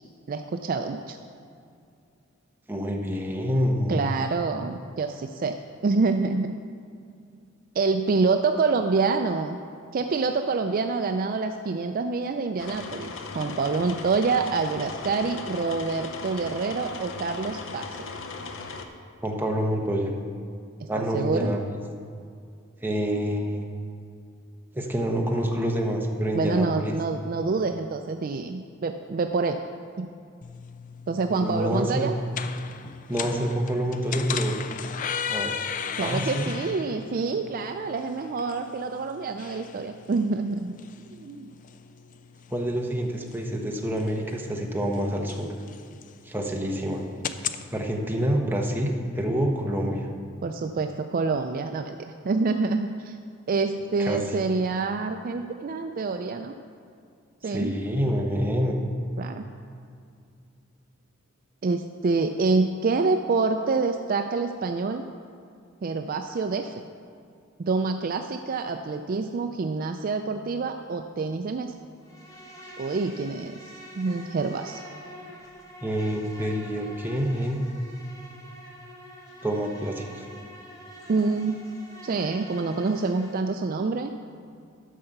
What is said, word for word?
la he escuchado mucho. Muy bien. Claro, yo sí sé. El piloto colombiano. ¿Qué piloto colombiano ha ganado las quinientas millas de Indianápolis? Juan Pablo Montoya, Albert Ascari, Roberto Guerrero o Carlos Paz. Juan Pablo Montoya. Ah, ¿Estás no, seguro? Indianápolis. Eh, es que no, no conozco los demás, pero Bueno, no, Indianápolis. no, no dudes entonces y ve, ve por él. Entonces, Juan Pablo No va a ser, Montoya. no va a ser Juan Pablo Montoya, pero. A ver. Claro que sí, sí, claro, él es el mejor piloto colombiano de la historia. ¿Cuál de los siguientes países de Sudamérica está situado más al sur? Facilísima. Argentina, Brasil, Perú o Colombia. Por supuesto, Colombia, no mentira. Este Casi. sería Argentina en teoría, ¿no? Sí, muy bien. Claro. Este, ¿en qué deporte destaca el español Gervasio Defe? ¿Doma clásica, atletismo, gimnasia deportiva o tenis de mesa? Uy, ¿quién es? Gervasio. Eh, vería que en toma clásica. Mm, sí, como no conocemos tanto su nombre,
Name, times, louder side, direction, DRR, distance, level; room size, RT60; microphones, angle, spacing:
voice 1, 0.3-1.2 3.9-5.6 5.8-6.6 7.7-9.6 9.9-18.0 20.8-21.5 26.3-29.6 30.0-30.1 31.1-32.2 36.0-40.7 41.2-41.5 50.4-53.2 53.5-56.5 57.4-57.7 59.2-59.4 61.6-65.0 65.8-66.8 67.6-71.7 72.8-73.5 74.0-74.8 81.1-81.6 82.0-84.1, right 4 dB, 45° right, 6 dB, 0.4 m, -27 dB
voice 2, 2.7-4.0 19.2-20.1 20.9-21.8 22.8-23.6 24.7-27.0 31.3-32.1 33.1-34.6 35.3-35.6 36.0-36.5 42.5-45.5 46.2-47.0 47.7-50.1 54.0-54.2 57.4-58.8 75.8-77.6 79.4-80.2, equal, 10° right, 1 dB, 0.9 m, -27 dB
sound 1, 12.6-18.8, left 4 dB, 65° left, 0.8 m, -38 dB
bathroomdoorsqueek-walk, 30.4-47.6, left 7 dB, 40° left, 0.4 m, -37 dB
Insect, 72.0-83.4, equal, 15° left, 1.4 m, -46 dB
11.0 x 5.7 x 6.6 m, 2.4 s
head